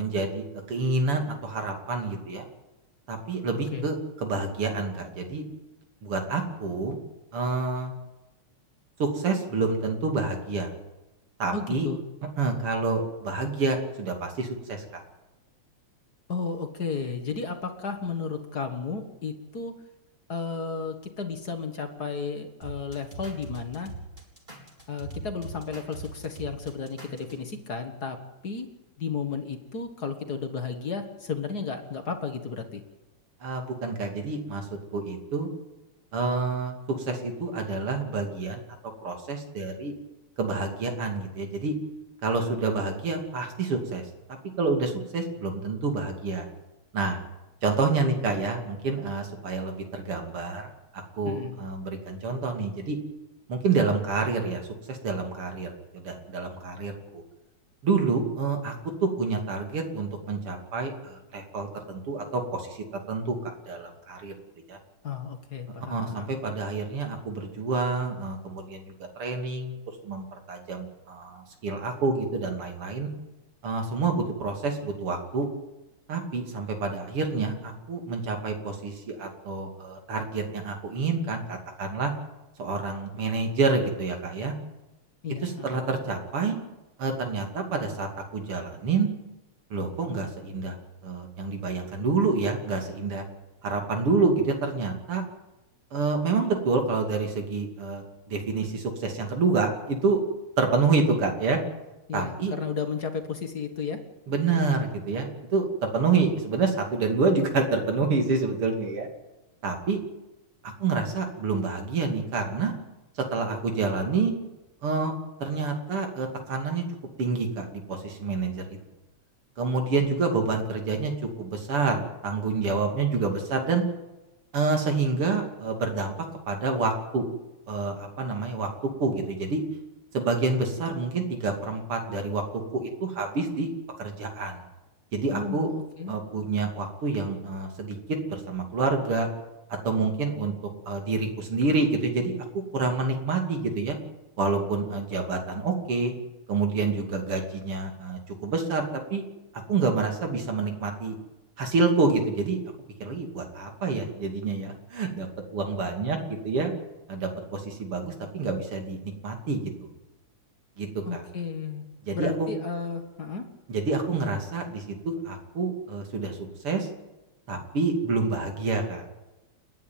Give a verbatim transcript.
menjadi, eee, keinginan atau harapan gitu ya, tapi lebih ke Oke. kebahagiaan, Kak. Jadi buat aku, eee, sukses belum tentu bahagia, Oh tapi gitu? heeh, kalau bahagia sudah pasti sukses, Kak. Oh oke. Jadi apakah menurut kamu itu, eee, kita bisa mencapai, eee, level di mana, eee, kita belum sampai level sukses yang sebenarnya kita definisikan, tapi di momen itu kalau kita udah bahagia sebenarnya nggak nggak apa-apa gitu berarti? Ah, bukan, Kak. Jadi maksudku itu, eee, sukses itu adalah bagian atau proses dari kebahagiaan gitu ya. Jadi kalau sudah bahagia pasti sukses, tapi kalau udah sukses belum tentu bahagia. Nah, contohnya nih, Kak, ya, mungkin, eee, supaya lebih tergambar aku, Mhm. eee, berikan contoh nih. Jadi mungkin dalam karir ya, sukses dalam karir, da dalam karirku. Dulu, eee, aku tuh punya target untuk mencapai, eee, level tertentu atau posisi tertentu, Kak, dalam karir gitu ya. Oh oke, Heeh, sampai paham. pada akhirnya aku berjuang, eee, kemudian juga training, terus mempertajam, eee, skill aku gitu dan lain-lain, eee, semua butuh proses, butuh waktu, tapi sampai pada akhirnya aku mencapai posisi atau, eee, target yang aku inginkan, katakanlah seorang manajer gitu ya, Kak, ya. Itu Iya. setelah tercapai, eee, ternyata pada saat aku jalanin, loh kok nggak seindah, eee, yang dibayangkan dulu ya, nggak seindah harapan dulu gitu ya. Ternyata, eee, memang betul kalau dari segi, eee, definisi sukses yang kedua itu terpenuhi tuh, Kak, ya. Iya, karena Tapi udah mencapai posisi itu ya? benar gitu ya, itu terpenuhi. Sebenarnya satu dan dua juga terpenuhi sih sebetulnya ya. Tapi aku ngerasa belum bahagia nih karena setelah aku jalani, eee, ternyata, eee, tekanannya cukup tinggi, Kak, di posisi manajer itu. Kemudian juga beban kerjanya cukup besar, tanggung jawabnya juga besar dan, eee, sehingga, eee, berdampak kepada waktu, eee, apa namanya, waktuku gitu. Jadi sebagian besar mungkin tiga per empat dari waktuku itu habis di pekerjaan. Jadi aku, Oh oke. eee, punya waktu yang, eee, sedikit bersama keluarga atau mungkin untuk, eee, diriku sendiri gitu. Jadi aku kurang menikmati gitu ya, walaupun, eee, jabatan oke, kemudian juga gajinya, eee, cukup besar, tapi aku nggak merasa bisa menikmati hasilku gitu. Jadi aku pikir lagi, buat apa ya jadinya ya, dapat uang banyak gitu ya, eee, dapat posisi bagus tapi nggak bisa dinikmati gitu, gitu, Kak. Oke. Jadi aku Berarti, eee heeh? jadi aku ngerasa di situ aku, eee, sudah sukses tapi belum bahagia, Kak.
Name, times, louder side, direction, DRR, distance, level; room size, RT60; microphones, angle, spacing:
voice 1, 0.0-2.5 3.1-5.4 6.0-7.0 7.3-7.9 9.0-10.7 11.4-11.9 12.4-15.0 33.4-34.7 34.9-35.5 36.1-38.6 39.0-39.9 40.4-41.7 42.2-44.0 44.3-46.5 46.9-47.2 47.6-53.0 53.5-54.6 54.9-57.2 57.8-58.7 59.0-64.3 64.7-64.8 65.9-68.9 69.2-69.8 70.0-73.1 73.6-75.5 76.1-82.1 82.6-84.5 85.4-86.6 87.0-89.1 89.7-90.8 91.0-93.2 93.6-95.2 95.9-100.2 100.6-101.6 102.1-102.5 104.3-109.1 109.6-110.0 110.6-112.7 113.2-114.3 114.8-115.1 115.4-116.8 117.2-118.8 119.6-121.1 121.4-123.8 124.5-126.1 126.5-127.3 127.7-128.7 129.0-129.6 130.1-133.7 134.0-134.6 135.1-135.7 136.1-139.3 139.7-140.5 140.9-144.0 144.4-146.1 146.5-149.3 149.7-151.2 151.6-152.6 153.0-156.7 157.1-159.9 160.8-161.2 162.1-162.5 163.7-166.4 166.6-166.9 167.5-169.1, right 4 dB, 50° right, 4 dB, 3.4 m, -28 dB
voice 2, 11.5-12.0 16.3-19.7 20.3-23.9 24.9-28.2 28.4-28.7 29.0-32.8 51.3-51.6 65.0-66.3 85.2-85.8 102.1-104.0 135.3-136.1 161.1-161.9 162.1-163.5, left 5 dB, 40° left, 6 dB, 1.7 m, -33 dB
sound 1, 22.6-27.5, right 3 dB, 15° right, 4.1 m, -40 dB
29.5 x 10.5 x 9.3 m, 1.0 s
omnidirectional pair, 3.3 m